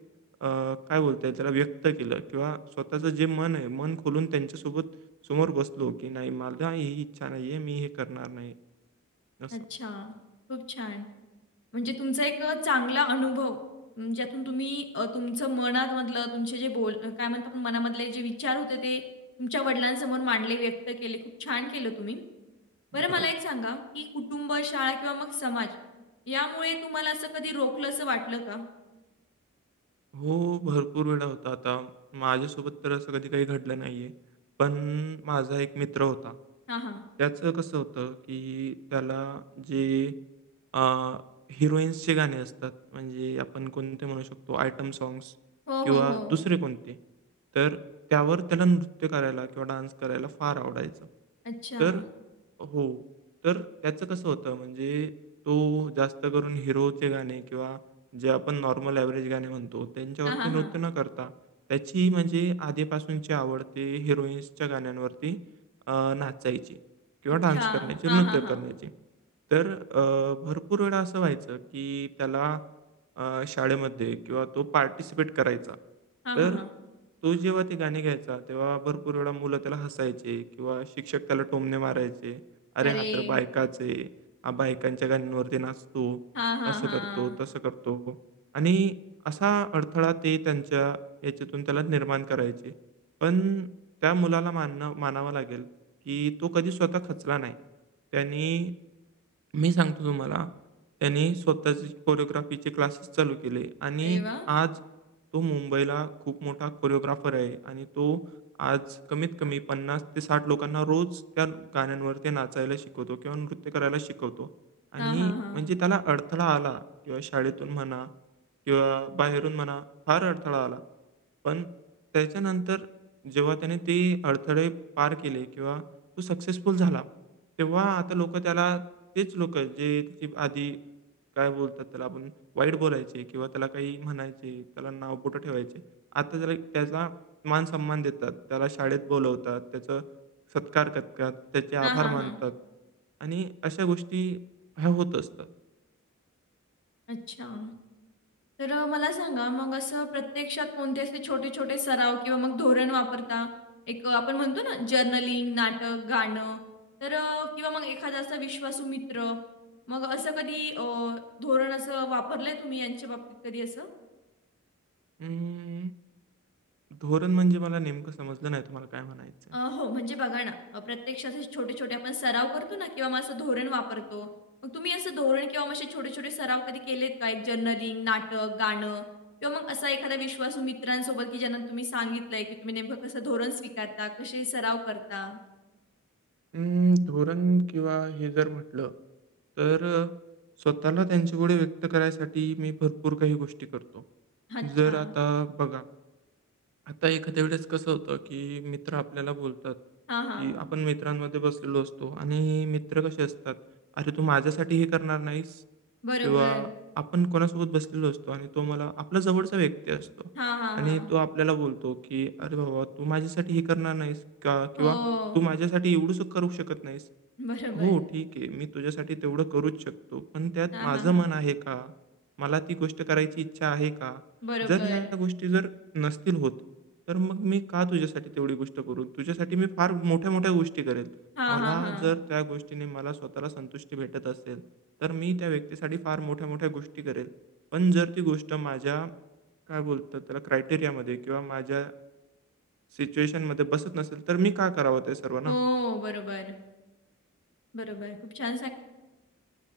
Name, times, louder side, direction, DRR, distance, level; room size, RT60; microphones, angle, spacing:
voice 1, 0.4-4.9 5.3-8.5 9.4-9.5 22.9-23.2 30.1-34.1 34.6-36.4 37.2-40.1 40.7-41.2 41.5-45.3 45.9-47.0 47.5-47.8 48.1-50.9 51.8-52.1 52.6-53.0 53.4-55.1 55.5-57.8 58.1-61.3 61.7-65.4 65.9-66.6 67.2-68.9 69.5-72.6 73.2-75.8 76.4-76.6 77.2-82.4 82.8-84.1 84.4-86.2 86.7-88.2 88.5-89.0 89.3-92.7 93.2-93.7 94.0-95.7 96.1-97.5 98.1-98.7 99.5-100.5 101.0-104.7 105.3-108.2 108.6-114.5 114.9-118.1 118.7-120.8 121.4-121.7 122.1-122.9 123.2-125.8 126.2-127.0 127.6-128.8 129.2-130.8 131.4-135.7 136.1-137.1 137.4-140.0 140.5-142.5 143.2-144.4 144.8-145.5 165.2-165.9 166.9-169.3 186.5-188.9 189.6-190.2 190.6-194.0 194.6-195.9 197.0-199.8 200.4-203.6 204.0-205.5 206.2-206.7 207.0-210.1 210.8-215.0 215.3-217.0 217.7-221.9 222.4-224.2 224.6-226.6 227.1-231.1 231.5-234.6 235.0-237.3 237.7-239.1 239.7-241.9 243.0-245.6, right 6 dB, 70° right, 16 dB, 0.4 m, -28 dB
voice 2, 9.5-10.1 10.5-11.1 11.7-13.6 14.0-19.0 19.4-22.2 22.9-25.7 26.3-28.6 36.7-37.0 45.7-46.4 51.4-52.0 60.2-60.7 67.5-68.6 76.2-76.7 82.8-83.4 86.3-87.4 104.0-104.5 115.0-115.6 141.8-142.4 147.1-147.7 148.6-153.5 153.9-156.6 157.0-159.4 159.9-163.9 169.5-174.3 174.6-179.0 179.4-185.4 194.5-195.1 200.1-200.6 206.0-206.7 210.4-211.1 214.8-215.4 217.4-217.9 220.7-221.2 224.4-225.1 231.4-232.1 245.4-246.6 247.7-248.7, left 2 dB, 60° left, 6 dB, 1.0 m, -30 dB
10.0 x 8.8 x 5.7 m, 1.1 s
head